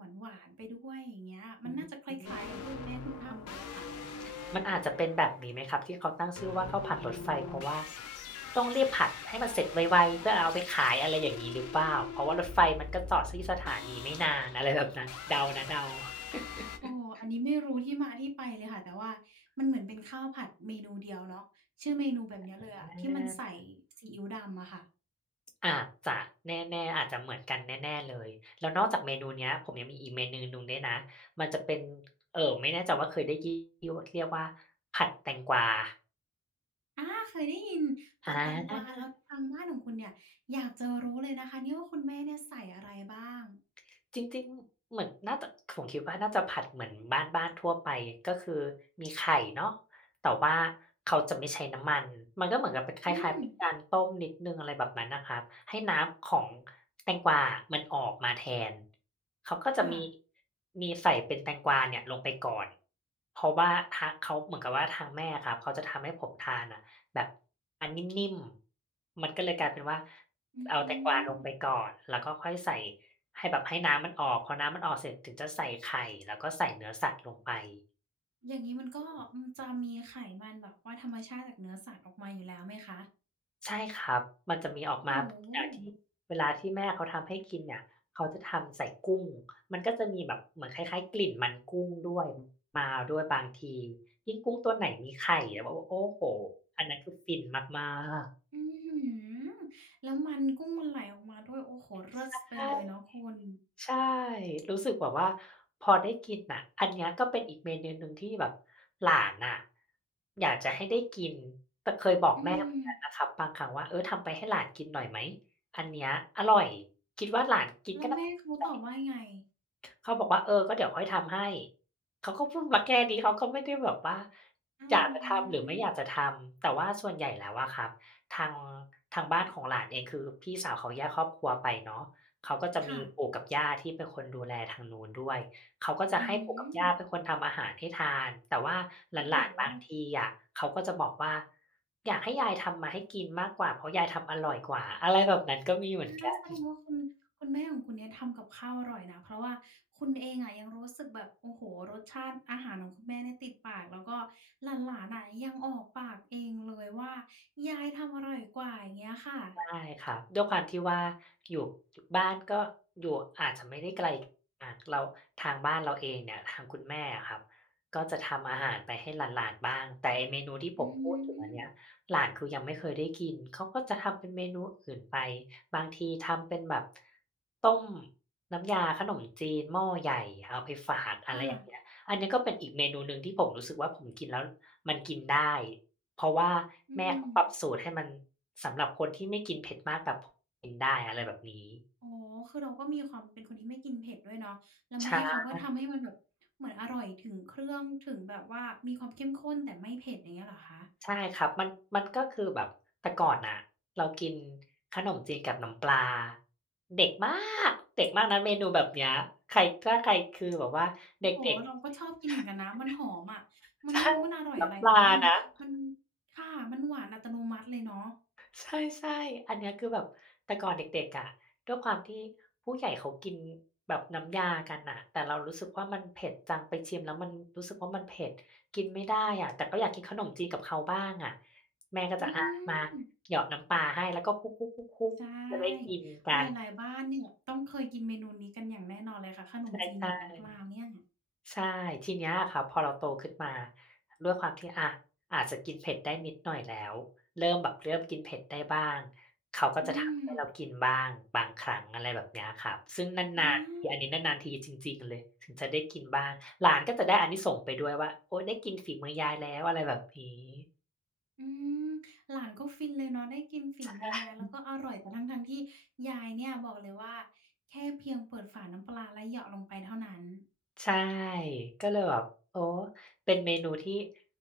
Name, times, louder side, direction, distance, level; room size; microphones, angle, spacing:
voice 1, 0.0-3.9 16.8-21.4 21.8-24.8 37.0-43.6 53.1-53.5 59.7-60.0 70.5-71.4 78.4-83.1 85.0-85.8 98.5-103.6 112.4-113.0 117.9-119.4 124.8-125.9 132.8-133.1 136.2-136.9 139.2-139.8 146.0-147.1 147.4-159.5 170.8-171.7 181.3-181.6 186.9-187.4 192.0-196.1 196.6-200.9 211.4-213.4 213.8-215.3 215.6-215.9 216.3-218.1 232.2-233.1 235.2-235.9 236.3-241.0 249.8-250.4 253.4-253.8 261.4-267.2 267.7-270.4, right 2 dB, 85° right, 0.7 m, -39 dB
sound 1, 2.2-16.8, left 6 dB, 90° left, 0.4 m, -43 dB
voice 2, 2.2-2.5 4.5-7.8 8.5-16.7 22.8-23.3 25.6-32.0 32.3-34.5 34.9-35.9 38.3-38.8 44.1-44.6 44.9-45.4 45.7-48.7 49.0-49.8 50.2-50.7 51.1-53.3 53.6-56.6 57.1-58.8 59.5-60.1 60.7-62.7 63.4-67.2 67.8-68.5 69.2-70.2 70.7-72.9 73.3-77.8 83.6-84.2 84.5-85.2 85.5-85.9 86.3-87.8 88.2-89.4 89.7-92.4 92.7-93.9 94.3-96.5 96.8-97.0 97.3-98.3 102.5-102.9 103.8-108.5 109.0-109.6 110.4-111.5 111.9-112.6 113.1-115.3 115.7-116.9 117.2-118.2 120.0-121.7 122.2-124.4 124.9-128.8 129.1-132.1 132.4-136.4 136.7-141.4 142.0-146.6 159.6-161.1 161.5-161.7 162.1-162.7 163.0-164.2 164.6-165.1 165.4-167.4 167.9-171.2 171.5-171.7 172.1-176.8 177.6-178.1 178.5-181.5 182.1-184.5 184.9-185.7 186.2-186.6 187.0-188.2 188.6-190.2 190.6-191.8 195.0-195.6 201.0-202.7 203.0-203.6 204.0-204.6 204.9-206.4 206.9-211.5 212.3-212.4 213.9-215.4 218.6-220.0 220.5-221.3 221.7-222.3 222.7-223.6 223.9-228.3 228.7-231.3 231.9-232.9 233.3-234.4 235.0-235.1 235.5-236.5 239.8-240.4 241.5-243.7 244.2-245.0 245.3-247.0 247.4-249.1 249.5-253.6 253.8-255.2 255.6-260.6 264.0-264.5 270.8-272.2 272.5-274.1, equal, 5° left, 0.4 m, -32 dB
2.3 x 2.2 x 3.0 m
head